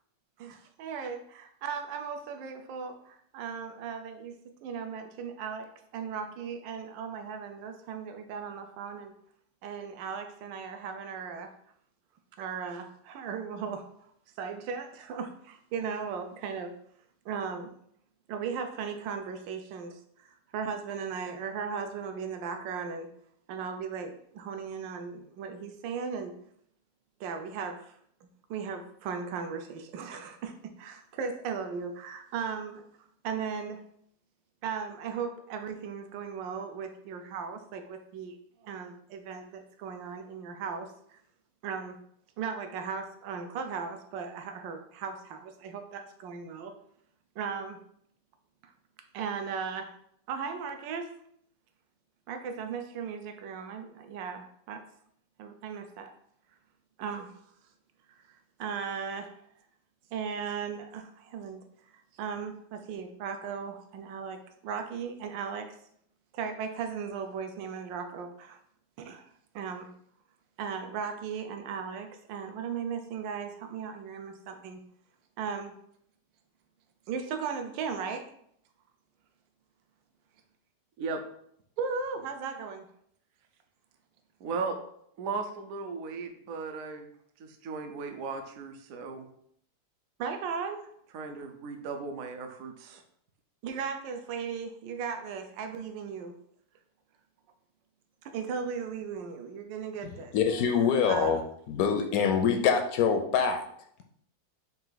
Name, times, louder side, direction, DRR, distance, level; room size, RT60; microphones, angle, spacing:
voice 1, 0.4-4.3 4.6-9.1 9.6-11.5 12.4-13.8 14.4-16.7 17.2-17.7 18.3-23.1 23.5-26.4 27.2-28.0 28.5-33.8 34.6-38.4 38.6-41.2 41.6-42.0 42.4-46.7 47.4-47.8 48.6-48.7 49.1-49.9 50.3-51.1 52.3-54.8 55.4-56.1 57.0-57.3 58.3-59.4 60.1-61.6 61.9-64.4 64.6-65.8 66.3-68.6 69.0-69.3 69.5-69.9 70.6-74.8 75.4-75.7 77.1-78.3 81.8-82.9 90.2-90.9 93.6-96.3 98.2-100.3 101.1-101.4, right 6 dB, 85° right, 6 dB, 1.3 m, -37 dB
voice 2, 84.4-84.8 85.2-87.1 87.4-89.3 91.1-93.0, right 4 dB, 65° right, 6 dB, 0.8 m, -36 dB
voice 3, 100.0-101.4 101.7-103.6, left 6 dB, 75° left, 5 dB, 0.8 m, -25 dB
5.5 x 2.5 x 3.9 m, 0.68 s
omnidirectional pair, 2.0 m